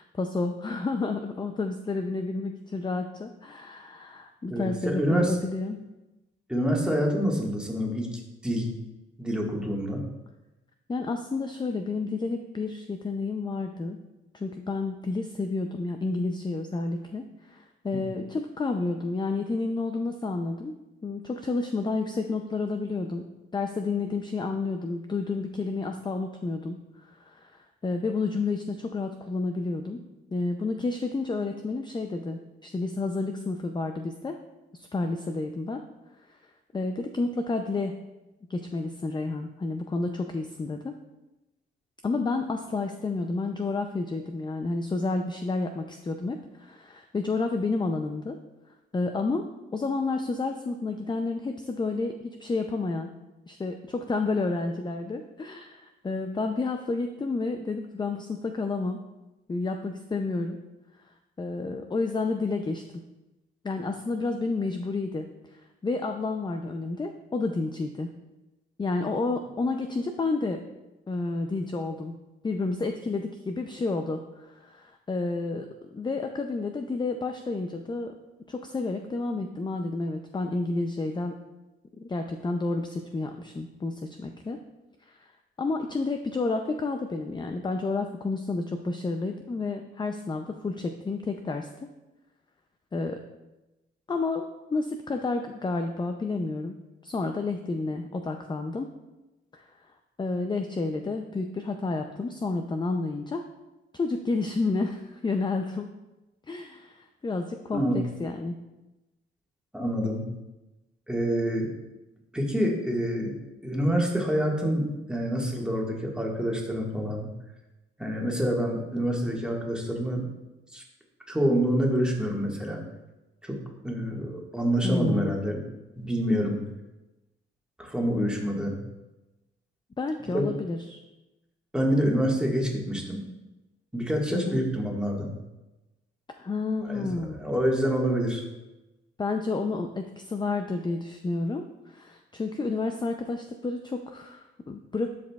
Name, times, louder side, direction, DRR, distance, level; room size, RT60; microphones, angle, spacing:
voice 1, 0.0-5.8 10.9-14.0 14.3-20.7 21.0-26.8 27.1-30.0 30.3-34.4 34.7-35.8 36.3-36.4 36.7-38.0 38.5-40.9 42.0-48.4 48.9-49.5 49.7-53.1 53.5-59.0 59.5-60.6 61.4-62.8 63.6-65.3 65.5-68.1 68.8-70.6 71.1-72.1 72.4-78.1 78.5-81.3 82.0-84.6 85.1-85.3 85.6-91.7 92.9-93.2 94.1-96.7 97.0-98.9 99.5-99.7 100.2-103.4 103.9-105.9 106.5-108.5 124.8-125.4 130.0-131.0 134.3-134.6 136.4-137.4 139.2-145.1, left 3 dB, 20° left, 5 dB, 0.5 m, -30 dB
voice 2, 4.5-5.4 6.5-8.7 9.2-10.0 107.7-108.0 109.7-110.3 111.1-111.7 112.3-113.3 113.6-117.3 118.0-120.3 120.7-120.8 121.3-122.8 123.4-125.6 126.0-126.6 127.8-128.8 130.2-130.5 131.7-133.2 133.9-135.3 136.8-138.4, equal, 5° right, -1 dB, 1.6 m, -27 dB
11.5 x 5.0 x 2.4 m, 1.0 s
cardioid pair, 90°, 21 cm